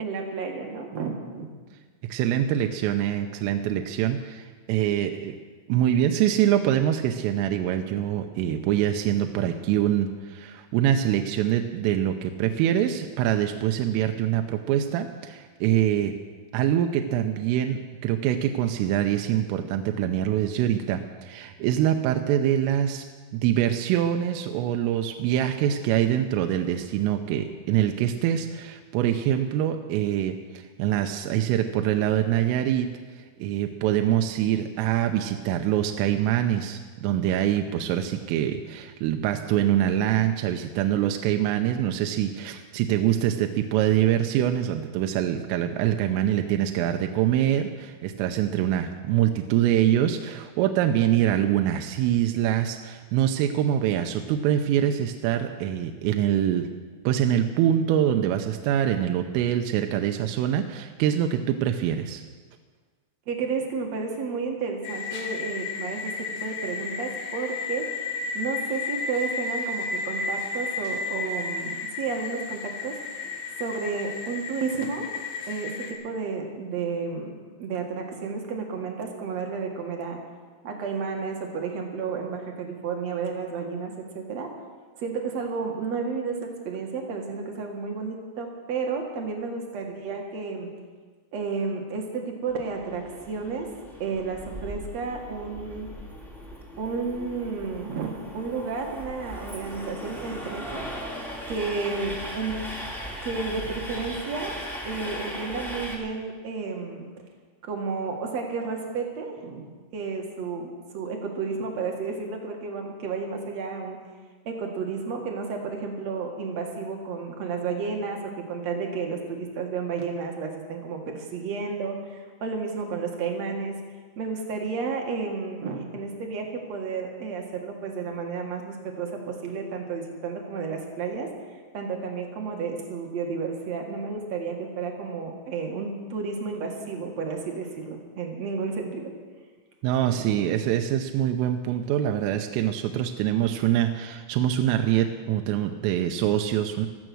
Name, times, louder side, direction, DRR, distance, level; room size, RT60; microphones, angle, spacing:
voice 1, 0.0-1.5 13.8-13.9 63.3-67.9 68.3-73.0 73.6-75.1 75.5-77.3 77.6-80.2 80.6-84.5 85.0-90.7 91.3-93.7 94.0-95.9 96.8-100.8 101.5-102.6 103.2-104.6 104.8-107.1 107.7-114.0 114.5-123.8 124.2-131.3 131.7-139.1 140.1-140.3, right 5 dB, 55° right, 1 dB, 1.9 m, -32 dB
voice 2, 2.1-5.4 5.7-16.1 16.5-23.0 23.3-32.9 33.1-56.7 57.0-62.2 139.8-146.9, right 11 dB, 80° right, 5 dB, 3.3 m, -24 dB
sound 1, 64.8-75.9, left 4 dB, 70° left, 3.9 m, -33 dB
Train, 92.5-106.0, equal, ahead, 1.6 m, -38 dB
16.0 x 14.5 x 6.2 m, 1.5 s
omnidirectional pair, 5.9 m